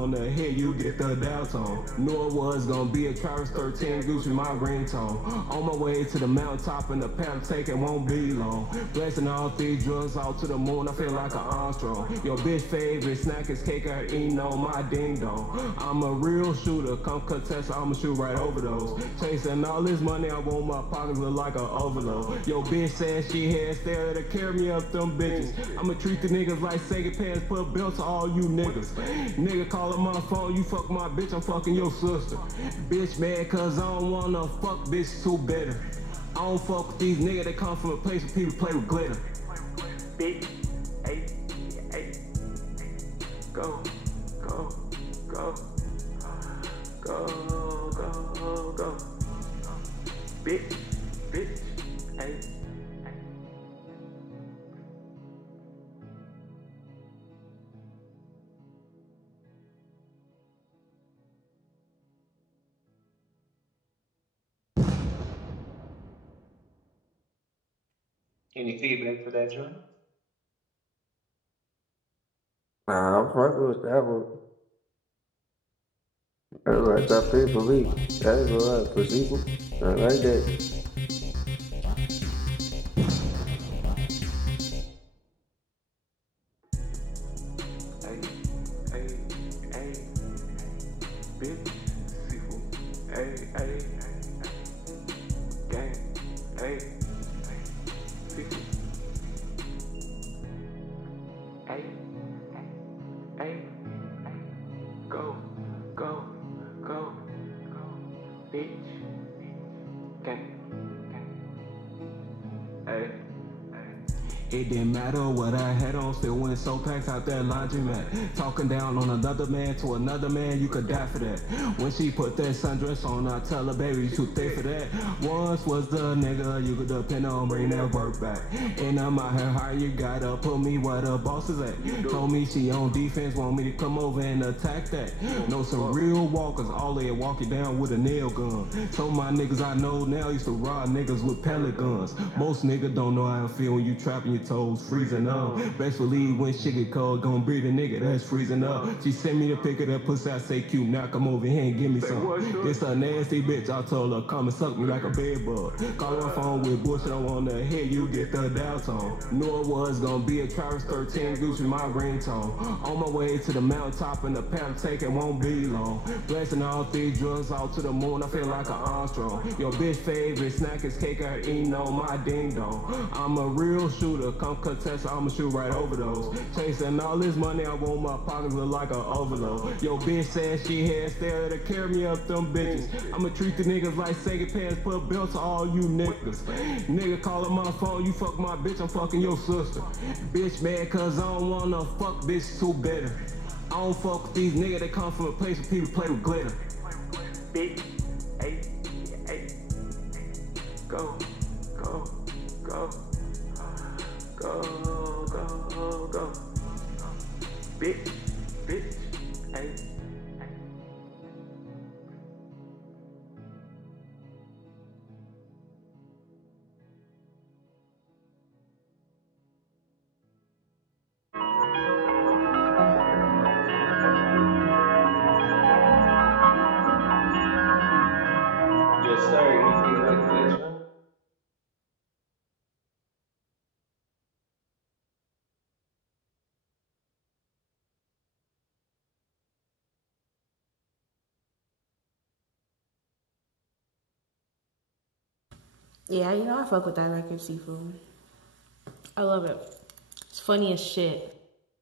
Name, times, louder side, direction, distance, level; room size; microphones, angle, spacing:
voice 1, 0.0-59.0 64.8-66.4 83.0-84.5 86.7-215.5 215.9-216.4, right 1 dB, 15° right, 0.6 m, -29 dB
voice 2, 68.5-69.8 229.0-230.8, right 2 dB, 45° right, 1.6 m, -29 dB
voice 3, 72.9-74.2 76.7-77.9 78.2-79.4 79.8-80.4, equal, 5° left, 1.1 m, -23 dB
sound 1, 76.7-84.9, left 2 dB, 45° left, 1.2 m, -30 dB
sound 2, 221.3-230.6, right 6 dB, 80° right, 0.5 m, -22 dB
voice 4, 246.1-248.0 249.2-249.6 250.3-251.2, right 3 dB, 65° right, 0.9 m, -27 dB
18.0 x 10.5 x 5.5 m
head